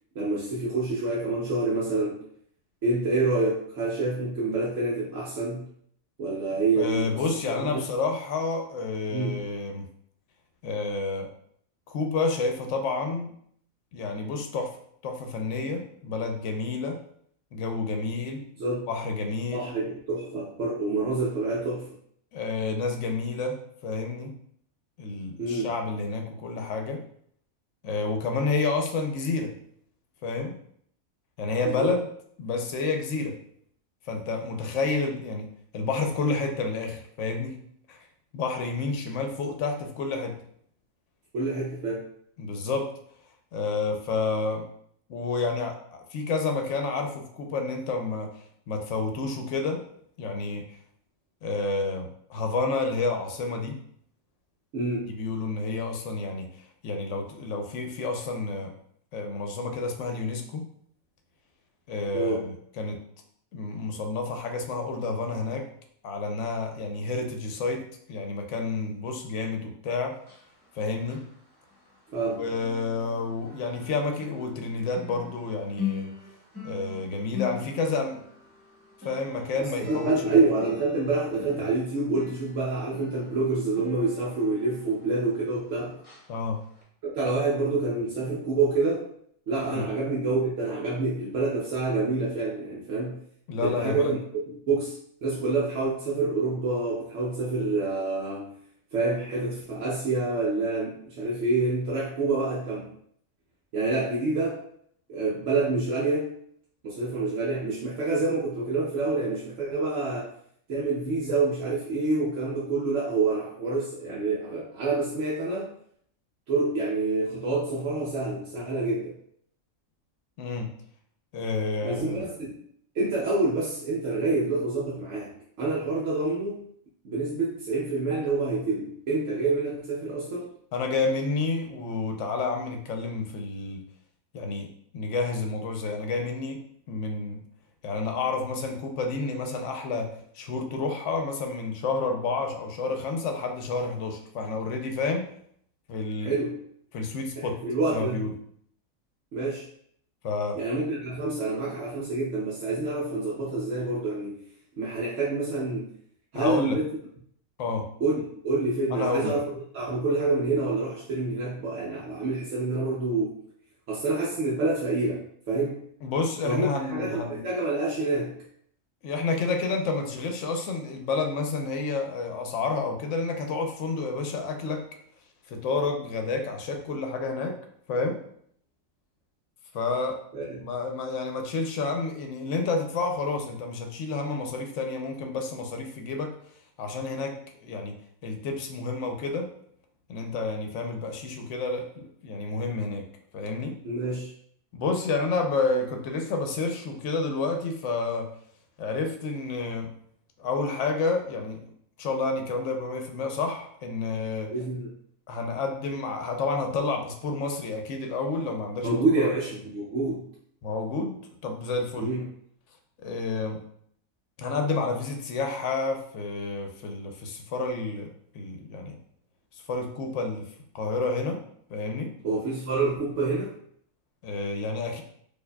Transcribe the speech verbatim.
لما الصيف يخش شويه كمان شهر مثلا، انت ايه رايك؟ هل شايف ممكن بلد تانية تبقى احسن ولا هي أه بص، نفس يعني انا نفس؟ بصراحة مم. أه أه كوبا شايفها طبعا. يعني بص، تحفة تحفة فنية، بلد جميلة، جو جميل، بالظبط. بحر جميل، بحر تحفه برضه ومناظر طبيعيه تحفه. أه ناس جميلة، فاهمني؟ ال- مم. الشعب اللي هناك وكل حاجة. أه وكمان هي أصلا جزيرة، فاهم؟ يعني هي بالظبط. بلد بس هي جزيرة. فأنت متخيل يعني البحر في كل حتة من الآخر، فاهمني؟ بحر يمين شمال فوق تحت في كل حتة. في كل حته فعلا. بالظبط. آه ف ويعني في كذا مكان عارفه في كوبا ان انت ما, ما تفوتوش وكده. يعني آه هافانا اللي هي العاصمة دي، دي مم. بيقولوا ان هي اصلا يعني، يعني لو لو في في اصلا آه، آه، منظمة كده اسمها اليونسكو. آه اه. كانت مصنفة حاجة اسمها اولد هافانا هناك على انها يعني هيريتج سايت، يعني مكان بص جامد وبتاع، فاهمني؟ اه. ويعني في اماكن، وترينيداد برضو يعني آه، جميله. يعني في كذا، فاهم؟ مكان ما بس انا يتفوتش انا منه. ايوه، انا دخلت امبارح دخلت على اليوتيوب وقلت شوف بقى، عارف انت البلوجرز اللي هم بيسافروا ويلفوا بلاد وكده وبتاع. اه. كنت على واحد برضو كان مسافر كوبا وكده. لا انا مم. عجبني الجو جدا، عجبني البلد نفسها جميله فعلا يعني فاهم. لا لا، تبقى هي حاجه من بلد. بوكس، الناس كلها بتحاول تسافر اوروبا، بتحاول تسافر آه، فاهم، حتت في اسيا ولا مش عارف ايه، انت رايح كوبا بقى انت. يعني لا جديده، آه، بلد مش غاليه، مصاريفها مش غاليه، مش محتاجه زي ما كنت بكلمك في الاول، يعني مش محتاجه بقى تعمل فيزا ومش عارف ايه والكلام ده كله. لا هو حوار الس- يعني على على ما سمعت انا، طرق يعني خطوات سفرها سهله سهله جدا. مم. عايزين آه. بس انت الاول، بس انت لغايه دلوقتي مظبط معاك، انا الحوار ده ضامنه بنسبه تسعين في المية ان هو هيتم. انت جاي منك تسافر اصلا. انا جاي مني، وتعالى يا عم نتكلم في ال... يعني نجهز الموضوع ازاي. انا جاي مني من، يعني انا اعرف مثلا كوبا دي ان مثلا احلى شهور تروحها مثلا من شهر أربعة او شهر خمسة لحد شهر حداشر، فاحنا اوريدي فاهم في ال... حلو. في السويت في سبوت زي الوقت ما ده بيقولوا. ماشي. ف يعني ممكن على خمسة، أنا معاك على خمسة جدا، بس عايزين نعرف هنظبطها إزاي برضو يعني. ما هنحتاج مثلا، هقول هل لك. نطلع؟ اه، قول لي قول لي فين، انا أنا عايز هقول أعرف لك. أطلع بكل حاجة من هنا ولا أروح أشتري من هناك بقى، يعني أبقى عامل حسابي إن أنا برضو، أصل أنا حاسس إن البلد فقيرة فاهم. بص احنا فممكن هن... الحاجات اللي هن... محتاجة ملقاش هناك. احنا كده كده انت ما تشغلش اصلا البلد مثلا هي آه، اسعارها او كده، لانك هتقعد في فندق يا باشا، اكلك فطارك غداك عشاك كل حاجه هناك، فاهم؟ ف ما ما يعني ما تشيلش هم، يعني اللي انت هتدفعه خلاص انت مش هتشيل هم مصاريف تانية، ممكن بس مصاريف في جيبك عشان هناك يعني التبس مهمه وكده، ان انت يعني فاهم البقشيش وكده، يعني مهم هناك، فاهمني؟ ماشي. بص يعني انا ب... كنت لسه بسيرش وكده دلوقتي، فعرفت ان اول حاجه يعني ان شاء الله يعني الكلام ده يبقى مية في المية صح، ان بإذن الله. هنقدم ع- طبعا هتطلع باسبور مصري اكيد الاول لو ما عندكش موجود يا باسبور. باشا موجود. موجود، طب زي الفل. مم. آه، هنقدم على فيزة سياحة في في ال- في السفارة ال... ال- يعني سفارة كوبا اللي في القاهرة هنا، فاهمني؟ هو في سفارة كوبا هنا؟ آه، يعني أكيد.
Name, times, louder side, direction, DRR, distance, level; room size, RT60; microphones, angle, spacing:
voice 1, 0.1-2.2 2.8-5.6 6.2-7.2 7.5-7.9 9.1-9.4 18.6-18.9 19.5-21.9 25.4-25.7 31.6-32.0 41.3-42.1 54.7-55.1 62.1-62.5 72.1-72.5 79.6-86.0 87.0-89.1 89.5-93.2 93.6-94.2 94.5-98.6 98.9-102.9 103.7-104.6 105.1-106.4 106.8-110.3 110.7-115.7 116.5-119.2 121.8-122.6 122.9-126.6 127.0-130.5 146.2-146.6 147.4-148.2 149.3-149.6 150.6-154.5 154.8-155.9 156.3-156.9 158.0-163.4 163.9-165.9 166.4-168.4 180.3-180.6 193.8-194.3 204.5-204.9 208.8-210.2 212.0-212.2 222.2-223.5, right 3 dB, 65° right, -5 dB, 0.9 m, -27 dB
voice 2, 6.8-9.8 10.6-11.3 11.9-13.3 13.9-14.7 15.0-17.0 17.5-18.4 18.9-19.7 22.3-24.3 25.0-27.0 27.8-29.5 30.2-30.6 31.4-32.1 32.4-33.4 34.1-35.5 35.7-37.6 37.9-38.0 38.3-40.4 42.4-42.9 43.5-44.7 45.1-45.8 46.1-48.3 48.7-49.8 50.2-50.8 51.4-53.8 55.1-58.7 59.1-60.7 61.9-63.0 63.5-65.7 66.0-70.2 70.7-71.2 72.4-76.1 76.6-78.2 79.0-80.4 86.3-86.6 89.6-89.9 93.5-94.2 120.4-120.7 121.3-122.2 130.7-133.8 134.3-136.6 136.9-137.4 137.8-145.3 145.9-146.3 146.9-147.6 147.9-148.3 150.2-150.6 156.3-156.8 157.6-157.9 158.9-159.4 166.0-167.4 169.0-174.8 175.5-177.6 177.9-178.2 179.7-180.2 180.6-186.3 186.8-187.4 187.6-187.9 188.2-189.5 190.1-193.1 193.3-193.8 194.7-198.3 198.8-199.9 200.4-201.6 202.0-204.5 205.3-208.9 209.2-209.3 210.6-212.1 213.0-213.6 214.4-219.0 219.7-220.5 220.7-221.4 221.7-222.1 224.2-225.0, left 3 dB, 65° left, 4 dB, 0.9 m, -30 dB
sound 1, 70.1-72.3 72.5-85.7 86.0-86.3 86.8-86.9, left 8 dB, 20° left, 1.0 m, -40 dB
4.5 x 2.6 x 2.2 m, 0.65 s
omnidirectional pair, 1.5 m